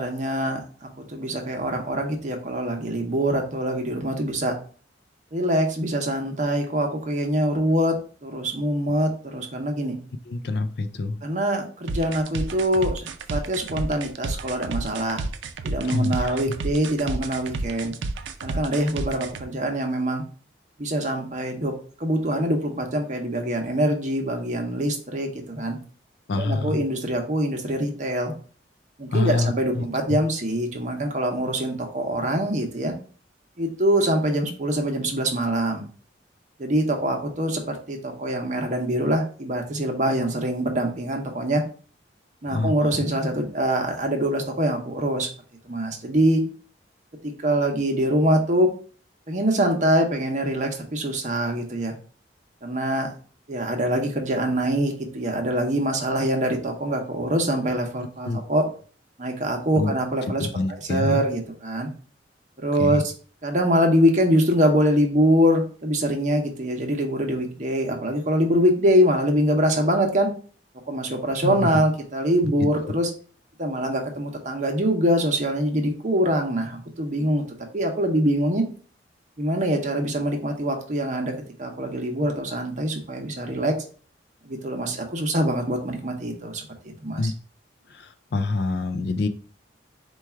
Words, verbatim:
Tanya aku tuh bisa kayak orang-orang gitu ya kalau lagi libur atau lagi di rumah tuh bisa rileks, bisa santai, kok aku kayaknya ruwet, terus mumet, terus karena gini, Mhm, kenapa itu? karena kerjaan aku itu sifatnya spontanitas kalau ada masalah, tidak mengenal Oh, weekday, tidak mengenal weekend. Karena kan ada ya beberapa pekerjaan yang memang bisa sampai dua kebutuhannya dua puluh empat jam kayak di bagian energi, bagian listrik gitu kan. Dan aku paham. industri aku industri retail. Mungkin nggak Ah, sampai dua puluh empat gitu. jam sih, cuman kan kalau ngurusin toko orang gitu ya, itu sampai jam sepuluh sampai jam sebelas malam. Jadi toko aku tuh seperti toko yang merah dan biru lah, ibaratnya si lebah yang sering berdampingan tokonya. Nah, aku Oh, ngurusin salah satu, eee, ada dua belas toko yang aku urus, seperti itu, Mas. Jadi, ketika lagi di rumah tuh, pengennya santai, pengennya rileks, tapi susah gitu ya. Karena, ya ada lagi kerjaan naik gitu ya, ada lagi masalah yang dari toko nggak keurus sampai level kepala mhm. toko, naik ke aku Oh, karena aku levelnya cukup banyak ya. supervisor gitu kan. Oke. Terus kadang malah di weekend justru nggak boleh libur, lebih seringnya gitu ya. Jadi liburnya di weekday, apalagi kalau libur weekday malah lebih nggak berasa banget kan. Toko masih Mhm, operasional, kita libur, begitu. terus kita malah nggak ketemu tetangga juga, sosialnya jadi kurang. Nah, aku tuh bingung tuh, tapi aku lebih bingungnya gimana ya cara bisa menikmati waktu yang ada ketika aku lagi libur atau santai supaya bisa rileks, gitu loh Mas. Aku susah banget buat menikmati itu, seperti itu Mas. Mhm, paham. Jadi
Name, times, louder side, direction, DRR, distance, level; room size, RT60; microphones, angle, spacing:
voice 1, 0.0-4.5 5.3-7.9 8.2-10.0 11.2-15.2 15.6-17.9 18.4-20.2 20.8-21.7 22.0-25.8 26.3-28.3 29.0-32.9 33.6-35.8 36.6-41.6 42.4-45.3 45.6-46.4 47.2-48.7 49.3-51.9 52.6-53.1 53.5-58.7 59.2-61.9 62.6-63.0 63.4-70.3 70.9-73.1 73.6-77.4 77.7-78.6 79.4-81.3 81.6-83.7 84.5-87.3, equal, 40° right, 3 dB, 0.8 m, -24 dB
voice 2, 10.3-11.2 15.9-16.3 26.3-26.8 29.1-29.8 30.1-30.2 42.5-42.7 58.3-58.4 59.8-59.9 60.4-61.2 62.8-63.0 71.4-71.7 87.2-87.3 88.3-89.3, left 3 dB, 60° left, 10 dB, 0.4 m, -25 dB
sound 1, 11.9-19.4, right 3 dB, 90° right, 0.4 m, -31 dB
4.5 x 2.3 x 4.4 m, 0.41 s
head